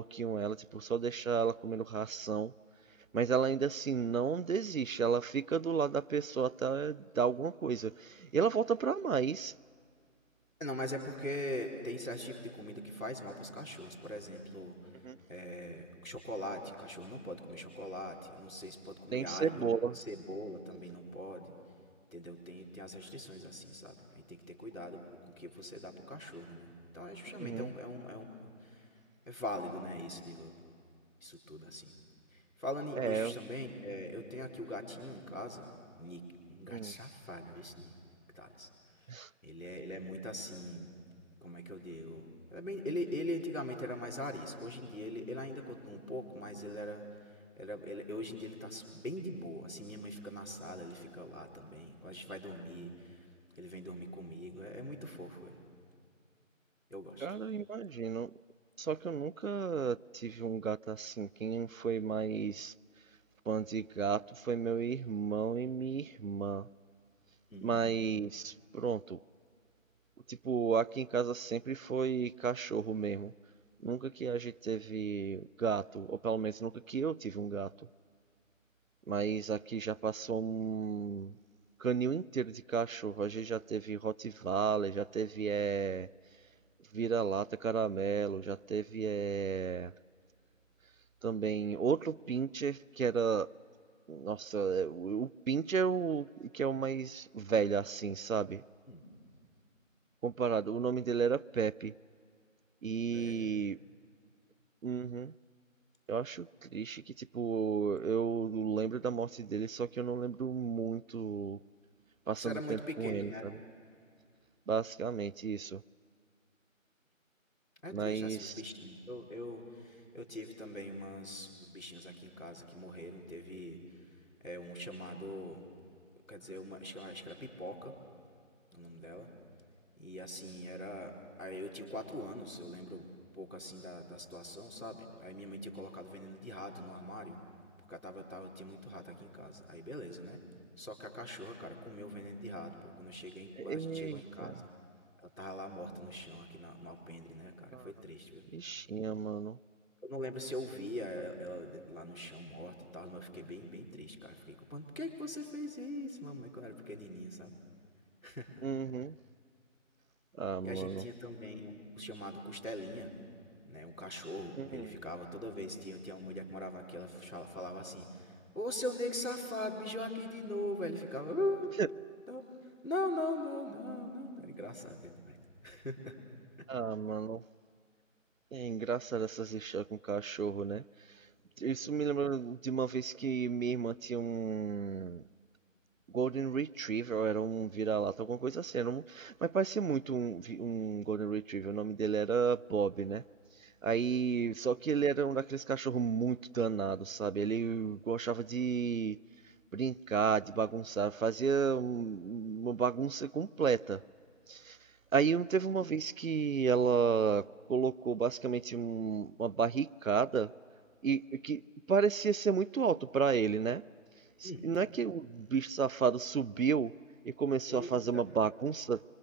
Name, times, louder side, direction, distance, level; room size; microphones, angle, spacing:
voice 1, 0.0-2.5 3.1-9.5 15.0-15.2 19.1-20.0 27.4-27.7 33.0-33.3 36.7-36.9 39.1-39.3 57.2-58.3 58.8-62.7 63.5-66.7 67.6-69.2 70.3-73.3 73.8-77.7 79.1-81.3 81.8-86.1 86.9-89.9 91.2-93.5 94.1-98.6 100.2-101.9 102.8-103.8 104.8-105.3 106.1-111.6 112.3-113.6 114.7-115.8 117.9-118.5 143.6-144.5 147.7-147.9 148.5-149.6 158.6-159.2 160.4-161.1 164.6-165.0 171.8-171.9 176.7-177.4 178.5-180.8 181.6-185.2 186.1-193.2 193.6-199.2 199.7-204.0 204.5-204.8 205.1-210.5 211.0-211.6 211.9-213.8 214.4-216.9 217.2-219.0, right 6 dB, 75° right, 0.5 m, -33 dB
voice 2, 10.6-15.0 15.3-19.7 19.9-21.5 22.1-28.9 29.3-30.5 31.2-31.9 32.3-35.7 36.0-36.2 36.5-37.9 38.3-38.7 39.0-40.9 41.4-53.3 53.5-55.6 56.9-57.3 67.5-68.1 98.9-99.0 103.1-103.5 112.4-113.4 117.8-123.8 124.4-125.6 126.3-127.9 128.7-129.3 130.0-131.1 131.4-133.1 133.3-137.4 137.9-140.4 140.8-144.7 145.2-148.4 150.0-157.6 158.2-158.8 160.6-163.1 163.6-171.7 172.3-175.4 175.6-176.2 176.6-176.7 214.4-214.7 217.7-218.2, left 1 dB, 75° left, 4.4 m, -42 dB
26.5 x 25.0 x 6.7 m
figure-of-eight pair, 175°, 40 cm